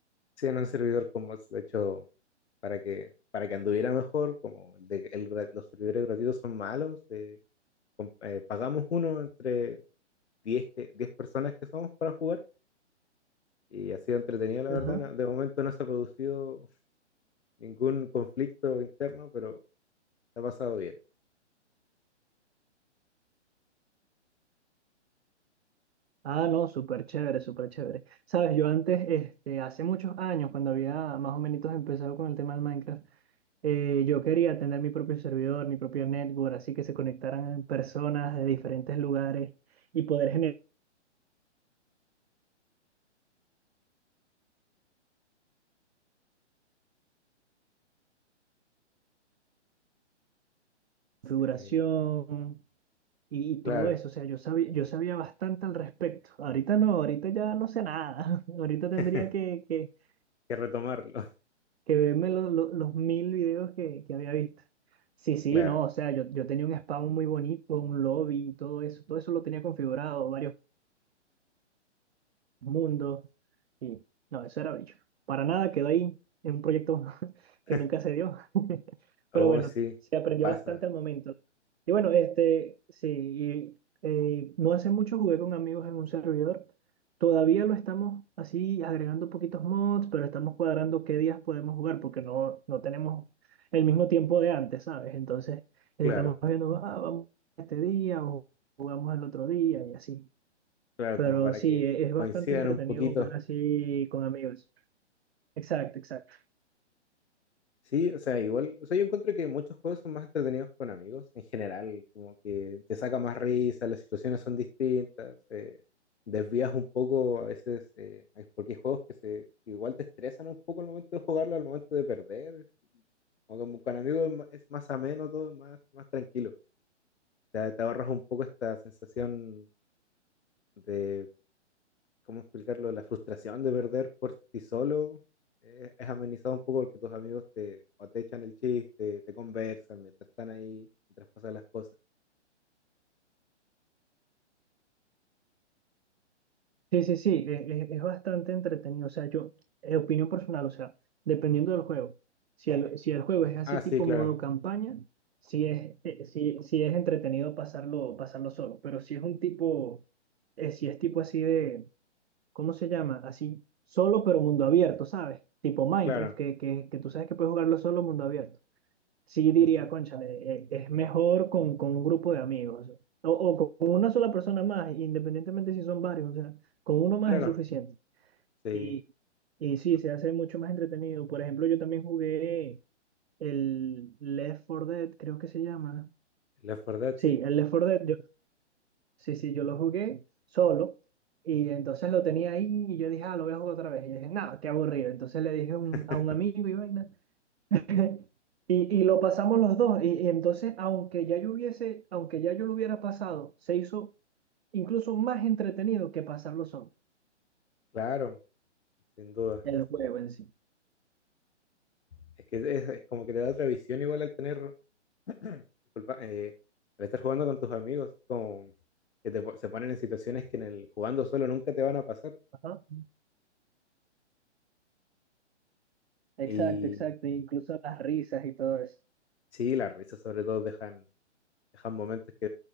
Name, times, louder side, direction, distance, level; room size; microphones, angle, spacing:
voice 1, 0.4-2.0 2.6-3.1 3.3-7.4 8.0-9.8 10.4-12.4 13.7-16.7 17.6-19.6 20.4-20.9 51.6-51.7 53.6-53.9 59.0-59.2 60.5-61.3 65.5-65.7 77.7-77.8 79.3-79.9 80.4-80.7 96.0-96.3 101.0-101.8 102.2-103.3 107.9-111.2 111.5-115.8 116.3-122.6 123.5-124.4 124.7-126.5 127.5-128.8 129.2-129.7 130.9-131.3 132.3-135.2 135.6-140.1 140.4-140.9 141.4-141.9 153.7-154.3 166.1-166.3 177.3-177.5 178.6-178.9 186.6-187.2 196.1-196.2 207.9-208.4 209.2-209.6 212.5-214.7 215.4-215.6 216.0-216.5 217.0-218.7 219.2-222.3 226.5-227.0 229.5-231.0 231.7-232.5, left 6 dB, 70° left, 0.9 m, -32 dB
voice 2, 14.7-15.0 26.2-33.0 33.6-39.5 39.9-40.5 51.2-52.6 53.3-59.9 61.9-64.5 65.2-70.5 72.6-73.2 73.8-74.0 74.3-74.9 75.3-76.2 76.4-78.8 79.3-79.7 80.1-81.3 81.9-83.7 84.0-86.6 87.2-93.2 93.7-95.6 96.0-97.3 97.6-98.4 98.8-100.2 101.2-104.6 105.6-106.4 146.9-149.5 149.8-150.9 151.3-152.1 152.6-155.0 155.4-160.0 160.6-161.8 162.6-163.6 163.9-168.6 169.3-173.0 173.2-176.6 176.9-177.9 178.7-179.0 179.6-182.8 183.4-186.1 187.2-188.2 189.2-190.2 190.5-191.0 191.4-197.1 197.7-198.2 198.7-204.1 204.7-206.9 209.7-210.5 222.6-223.1 226.4-228.9, right 10 dB, 60° right, 0.5 m, -29 dB
12.0 x 4.7 x 3.3 m
figure-of-eight pair, 130°, 35 cm